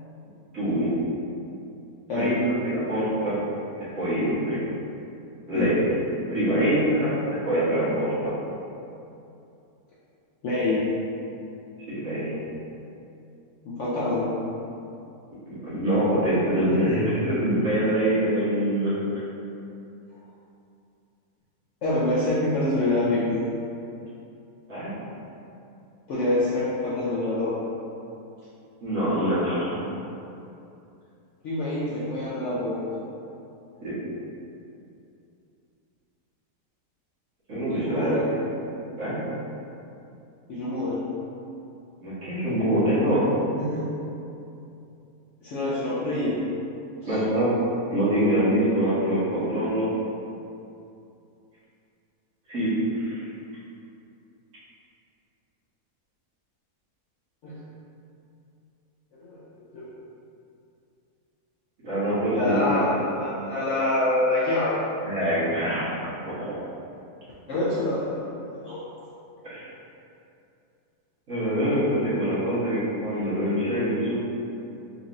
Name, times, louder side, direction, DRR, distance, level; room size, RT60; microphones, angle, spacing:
voice 1, 0.5-0.9 2.1-2.3 2.6-3.4 3.9-4.6 5.5-5.8 6.3-7.1 7.4-8.3 11.9-12.3 15.4-19.0 24.7-24.9 28.8-29.7 33.8-33.9 37.5-38.2 39.0-39.2 42.0-43.2 47.1-47.5 47.9-49.9 52.5-53.2 61.8-63.0 65.0-65.9 66.2-66.5 69.4-69.6 71.3-74.2, right 1 dB, 55° right, -12 dB, 1.5 m, -24 dB
voice 2, 10.4-10.8 13.6-14.3 16.7-17.0 21.8-23.4 26.1-27.6 31.4-33.0 37.7-38.3 40.5-41.0 43.6-43.8 45.4-46.5 47.0-47.2 57.4-57.6 59.1-59.4 59.7-60.0 62.3-64.8 67.5-68.3 68.6-68.8, left 1 dB, 65° left, -9 dB, 0.8 m, -26 dB
4.0 x 2.9 x 2.5 m, 2.7 s
omnidirectional pair, 1.7 m